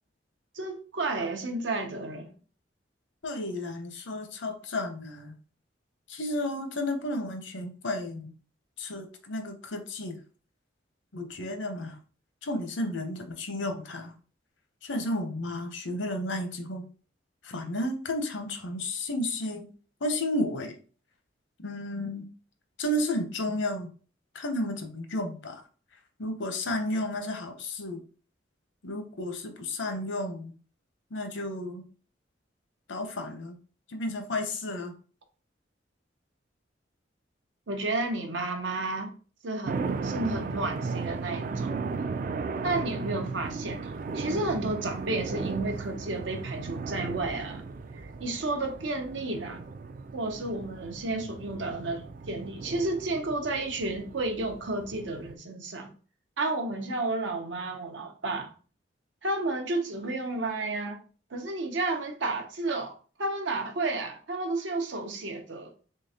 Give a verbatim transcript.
真怪耶！现在的人，对啦，你说超赞啊！其实哦，真的不能完全怪车那个科技了。我觉得嘛，重点是人怎么去用它。虽然是我妈学会了那之后，反而更常传信息关心我诶。嗯，真的是很重要，看他们怎么用吧。如果善用那是好事，如果是不善用，那就倒反了，就变成坏事了。我觉得你妈妈是很是很暖心的那一种。但你有没有发现啊？其实很多长辈也是因为科技而被排除在外啊。你说的便利啦，或者是我们现在所用到的那种便利，其实建构在一群会用科技的人身上。啊，我很像我老妈、我老爸，他们就只会用 Line 啊。可是你叫他们打字哦，他们哪会啊？他们都是用手写的。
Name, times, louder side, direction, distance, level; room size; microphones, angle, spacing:
voice 1, 0.5-2.3 37.7-39.1 39.4-41.7 42.6-47.6 47.9-49.6 50.1-55.9 56.4-58.5 59.2-61.0 61.3-65.7, right 2 dB, 75° right, 0.7 m, -32 dB
voice 2, 3.2-5.3 6.1-8.3 8.8-10.2 11.1-12.0 12.4-14.1 14.8-16.9 17.4-19.7 20.0-20.7 21.6-22.3 22.8-23.9 24.3-25.6 26.2-28.0 28.8-30.5 31.1-31.8 32.9-33.5 33.9-34.9, left 1 dB, 90° left, 0.7 m, -32 dB
sound 1, 39.6-55.3, right 4 dB, 45° right, 0.3 m, -36 dB
3.8 x 3.2 x 2.8 m
head